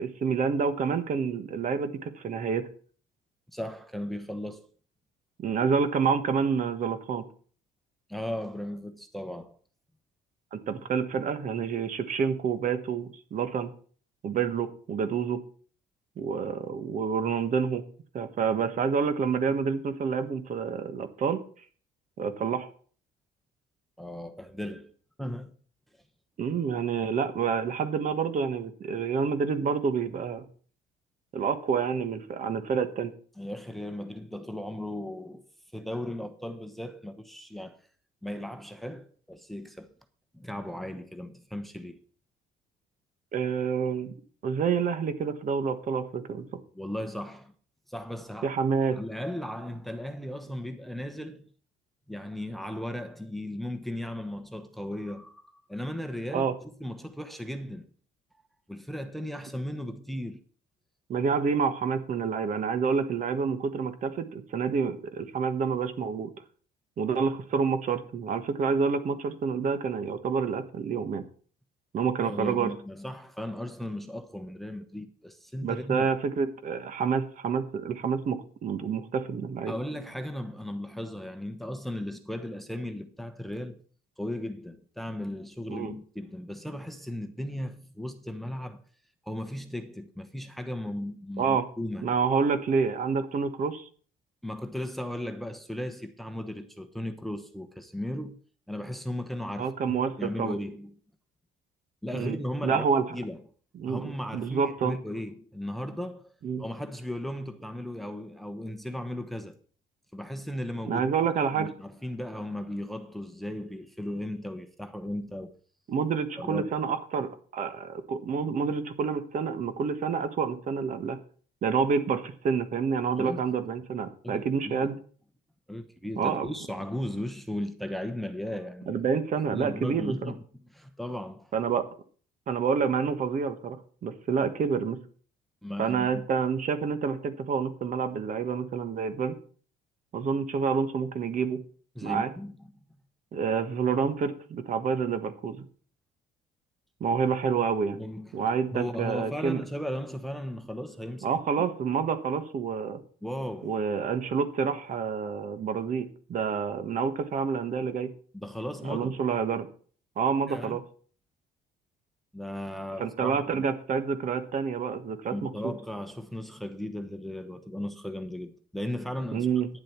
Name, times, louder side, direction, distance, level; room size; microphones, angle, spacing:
voice 1, 0.0-2.7 5.4-7.3 10.5-13.7 14.2-15.4 16.2-17.8 18.1-21.4 22.2-22.7 26.4-30.4 31.3-33.1 43.3-44.1 44.4-46.5 48.4-49.0 56.3-56.5 61.1-66.3 67.0-71.2 71.9-72.7 75.6-79.7 85.7-85.9 91.4-91.7 92.0-93.9 99.6-100.5 102.1-102.4 102.6-103.0 103.8-104.9 106.4-106.6 110.9-111.7 115.9-121.2 121.6-125.0 126.2-126.5 128.9-130.3 131.5-131.9 132.5-133.8 134.0-135.0 135.8-139.3 140.1-141.6 142.0-142.3 143.3-145.6 147.0-148.0 148.3-149.6 151.2-153.0 153.6-158.1 158.8-159.7 160.2-160.8 163.0-165.7 169.3-169.7, right 6 dB, 50° right, 1.4 m, -28 dB
voice 2, 3.5-4.7 8.1-9.6 24.0-24.9 25.2-25.5 33.4-35.4 35.7-37.8 38.2-39.9 40.3-42.0 46.7-47.5 47.9-48.6 48.9-51.5 52.1-57.9 58.7-60.4 72.2-76.1 79.7-83.8 84.2-88.8 89.2-92.1 94.4-98.4 98.7-100.9 102.0-102.8 103.1-103.4 103.9-106.3 106.6-109.6 110.1-111.0 111.4-115.5 116.4-116.7 123.2-123.4 124.2-124.9 125.7-129.0 129.5-131.5 135.6-136.2 141.9-142.7 147.9-148.4 148.7-151.3 153.2-153.8 158.3-159.2 160.5-160.8 162.3-163.6 165.3-169.5 169.7-169.8, left 1 dB, ahead, 1.1 m, -36 dB
10.5 x 7.6 x 5.9 m
cardioid pair, 110°, 17 cm